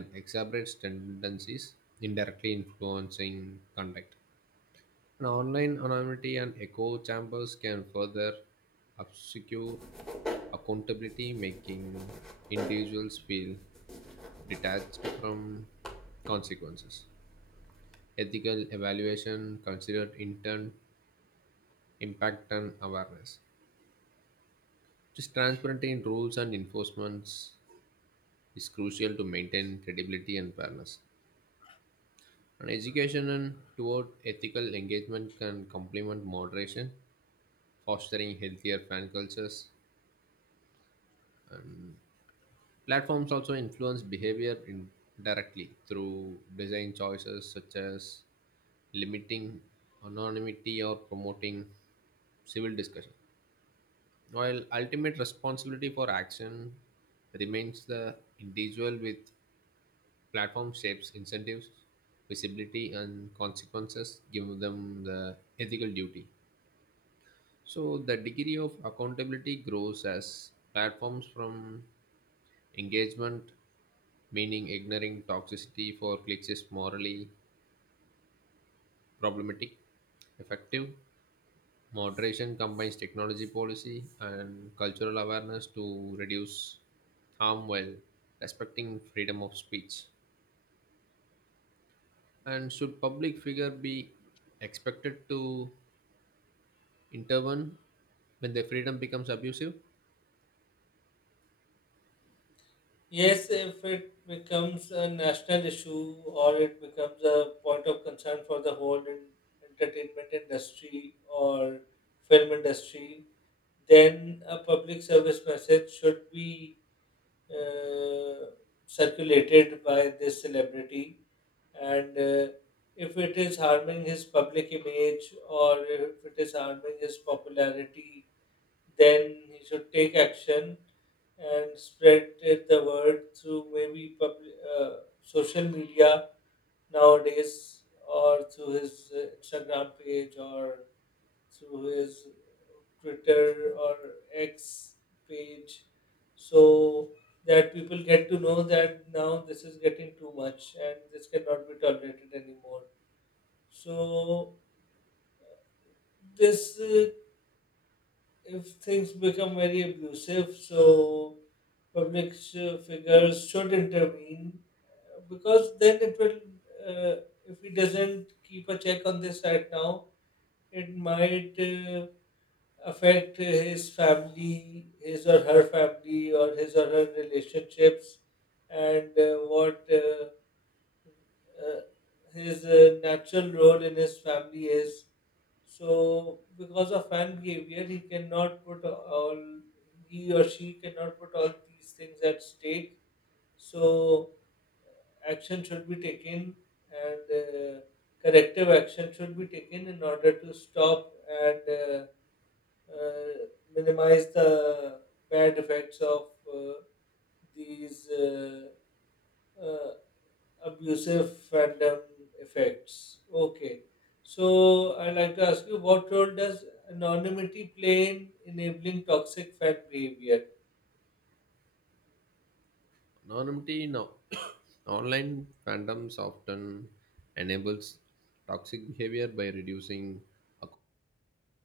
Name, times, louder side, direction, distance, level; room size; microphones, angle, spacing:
voice 1, 0.0-1.7 2.0-4.0 5.2-8.4 9.0-9.8 10.5-12.1 12.5-13.6 14.4-15.7 16.3-17.0 18.2-20.7 22.0-23.4 25.2-27.8 28.6-31.0 32.6-36.9 37.9-39.7 41.5-42.0 42.9-44.9 45.2-48.2 48.9-49.6 50.0-51.6 52.5-53.1 54.3-56.8 57.3-59.2 60.3-61.7 62.3-66.2 67.7-70.5 70.7-71.8 72.7-73.4 74.3-77.3 79.2-79.7 80.5-80.9 81.9-86.8 87.4-88.0 88.4-90.1 92.5-94.1 94.6-95.7 97.1-97.8 98.4-99.7 223.3-224.6 224.9-226.9 227.4-227.9 228.5-230.2, right 4 dB, 50° right, 0.7 m, -35 dB
sound 1, 9.7-18.0, equal, 5° left, 2.1 m, -45 dB
voice 2, 103.1-104.0 104.3-109.3 109.8-111.8 112.3-113.2 113.9-116.7 117.5-118.5 119.0-121.1 121.8-122.5 123.0-126.1 126.4-128.0 129.0-129.4 129.7-130.8 131.4-135.0 135.3-136.3 136.9-137.6 138.0-140.8 141.7-142.1 143.0-144.5 145.3-145.8 146.5-147.1 147.5-152.8 153.9-154.5 156.4-157.2 158.5-161.3 161.9-164.5 165.1-168.2 168.5-170.0 170.7-172.1 172.8-178.0 178.7-180.3 181.5-181.8 182.3-184.9 185.8-189.6 190.1-191.6 192.0-192.9 193.7-194.3 195.2-196.5 196.9-197.8 198.2-202.1 202.9-203.5 203.8-205.0 205.3-206.8 207.6-208.7 209.6-209.9 210.6-212.0 212.4-213.0 213.3-213.8 214.4-220.4, left 1 dB, 30° left, 0.5 m, -26 dB
9.3 x 8.1 x 5.6 m
head